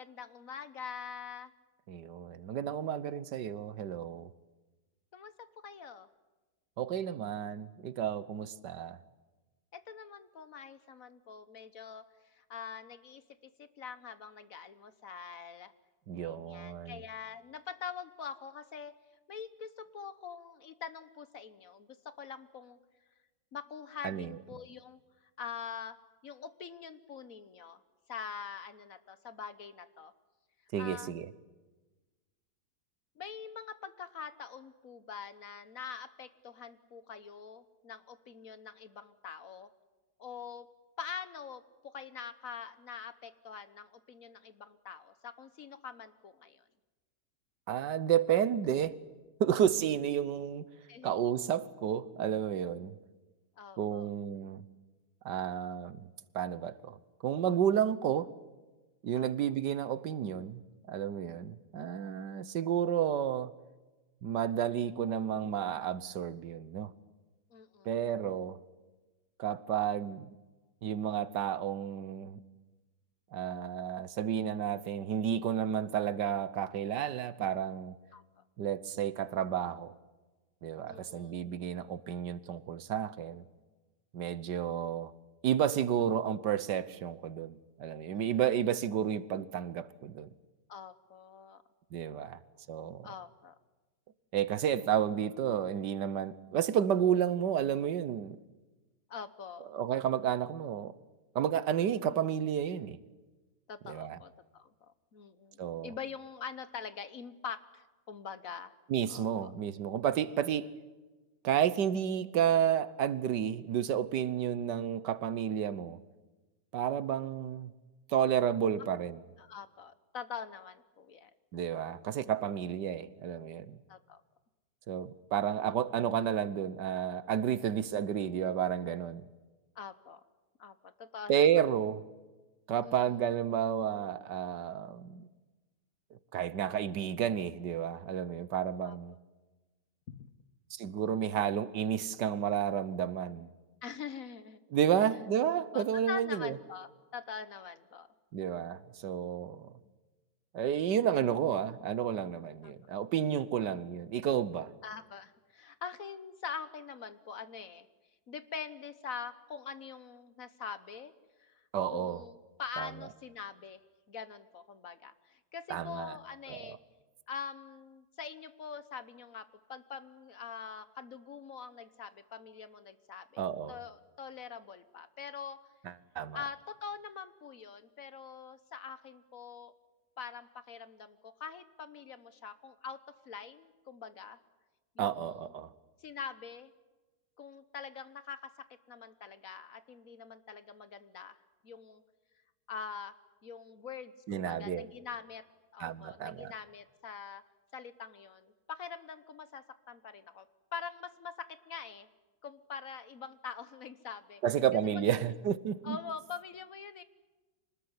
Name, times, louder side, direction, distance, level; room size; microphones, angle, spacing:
voice 1, 0.0-1.5 5.1-6.1 9.7-13.2 13.6-15.7 16.1-18.9 19.3-22.8 23.5-25.0 25.4-26.0 26.2-27.8 28.1-30.1 30.8-31.1 33.2-39.7 40.2-40.7 41.0-46.6 50.9-51.1 53.6-54.1 59.1-59.5 67.5-68.0 78.1-78.4 80.9-81.4 88.1-88.7 90.7-91.6 92.1-92.4 93.0-93.5 99.1-99.7 103.7-108.7 109.1-109.5 119.4-121.3 121.7-122.1 123.9-124.2 129.7-130.2 130.6-131.6 132.8-133.2 138.8-139.0 140.1-140.3 143.8-144.6 145.7-148.1 152.6-152.7 154.8-157.9 158.3-161.1 161.4-161.6 161.9-163.8 164.1-166.8 167.3-175.6 176.3-179.7 180.2-183.0 183.2-184.4 184.9-185.5 186.0-186.7 187.4-192.0 192.7-193.1 193.4-195.4 195.7-197.4 197.7-200.5 200.7-202.1 202.4-204.4 204.7-204.9 205.8-207.0, left 6 dB, 55° left, 1.5 m, -44 dB
voice 2, 1.9-4.3 6.8-9.0 16.1-17.0 24.0-24.4 30.7-31.3 47.7-49.0 49.4-50.6 51.0-53.0 53.8-54.6 55.2-56.1 56.3-57.0 57.2-58.3 59.0-60.6 60.9-63.5 64.2-66.9 67.8-68.6 69.4-70.3 70.8-72.4 73.3-77.9 78.6-79.9 80.6-83.4 84.1-85.1 85.4-90.3 91.9-92.4 92.7-93.1 94.3-98.4 99.7-100.9 101.3-103.0 103.9-104.2 105.6-105.9 108.9-110.7 111.4-116.0 116.7-117.7 118.1-119.2 121.5-123.8 124.9-129.3 131.3-132.0 132.7-135.3 136.3-139.1 140.7-143.5 144.7-146.6 148.3-149.7 150.5-154.7 161.7-162.2 162.8-162.9 165.7-166.1 166.5-166.8 173.4-173.7 176.1-176.4 185.0-185.7 194.3-194.8 195.8-196.5 204.4-206.0, right 9 dB, 85° right, 1.6 m, -31 dB
25.0 x 20.0 x 9.7 m
omnidirectional pair, 1.8 m